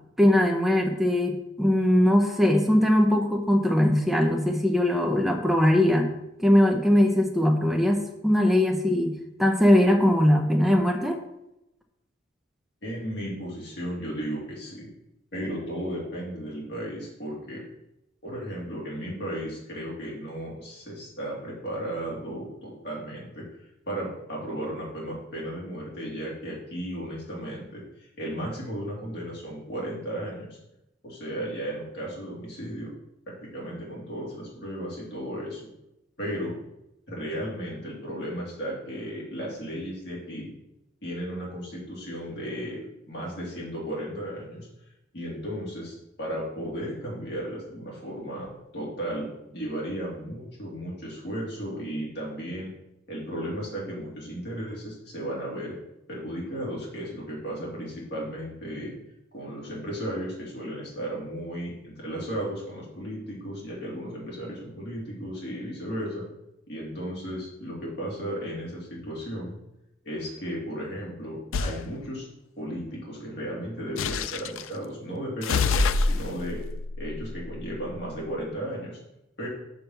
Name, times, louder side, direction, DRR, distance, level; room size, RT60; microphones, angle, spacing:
voice 1, 0.2-6.1 6.4-11.2, left 1 dB, ahead, 2 dB, 0.7 m, -21 dB
voice 2, 12.8-14.9 15.3-17.6 18.2-23.5 23.9-30.5 31.0-32.9 33.3-35.7 36.2-36.6 37.1-40.5 41.0-42.8 43.1-44.7 45.1-48.5 48.7-52.7 53.1-55.7 56.1-58.9 59.3-66.2 66.7-69.6 70.0-72.3 72.6-76.6 77.0-78.9 79.4-79.5, equal, 55° left, -4 dB, 2.8 m, -35 dB
sound 1, 71.5-71.8 74.0-74.7 75.4-78.0, left 4 dB, 85° left, 0.4 m, -27 dB
5.9 x 5.3 x 5.7 m, 0.88 s
head